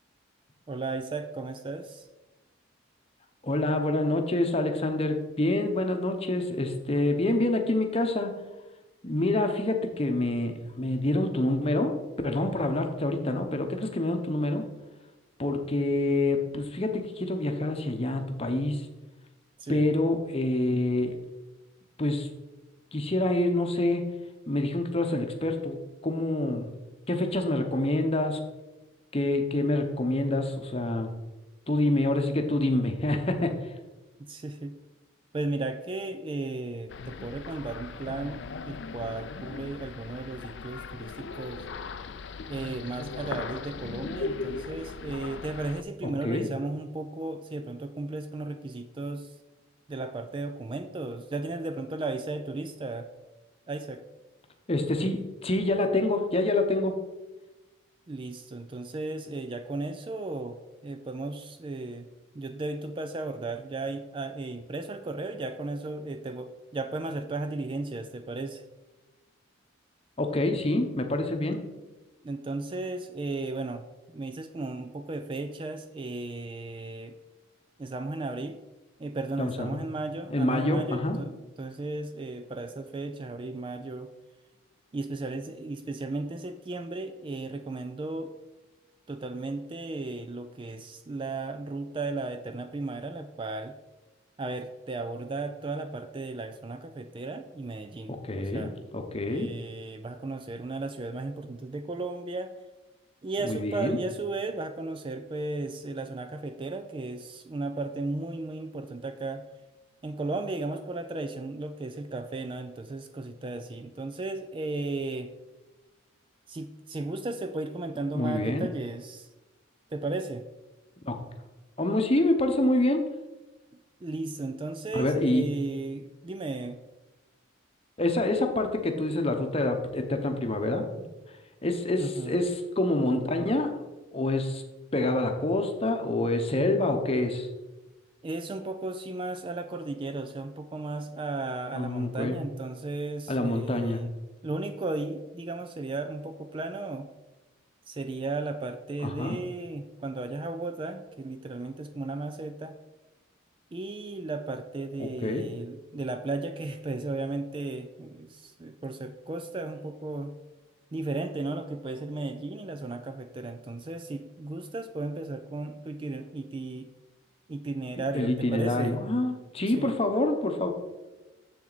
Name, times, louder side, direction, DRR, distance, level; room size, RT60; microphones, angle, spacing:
voice 1, 0.7-2.1 19.6-19.9 34.3-34.7 35.3-41.7 42.5-49.3 49.9-53.1 53.7-54.0 58.1-62.1 62.3-68.6 72.2-77.1 77.8-78.6 79.0-81.3 81.6-84.1 84.9-88.3 89.1-93.8 94.4-98.7 99.3-102.5 103.2-109.5 110.0-115.3 116.5-119.3 119.9-120.4 124.0-126.8 132.0-132.4 138.2-144.1 144.4-147.1 147.9-152.8 153.7-160.3 160.9-166.9 167.5-169.0 169.7-170.0, right 2 dB, 25° right, 8 dB, 0.3 m, -35 dB
voice 2, 3.4-8.3 9.0-11.9 12.2-14.6 15.4-18.9 19.7-21.2 22.0-22.3 22.9-24.0 24.5-25.8 26.0-26.7 27.1-28.4 29.1-31.1 31.7-33.5 46.0-46.5 54.7-57.0 70.2-71.7 79.4-79.8 80.3-81.2 98.1-98.7 98.9-99.5 103.4-104.0 118.1-118.7 121.0-121.2 121.8-123.0 124.9-125.5 128.0-131.1 131.6-133.7 134.1-134.6 134.9-137.5 141.7-142.4 143.3-144.0 149.0-149.4 155.0-155.4 168.1-170.7, left 2 dB, 30° left, 5 dB, 0.8 m, -27 dB
sound 1, 36.9-45.8, left 4 dB, 55° left, 0.4 m, -38 dB
7.4 x 7.1 x 4.0 m, 1.1 s
head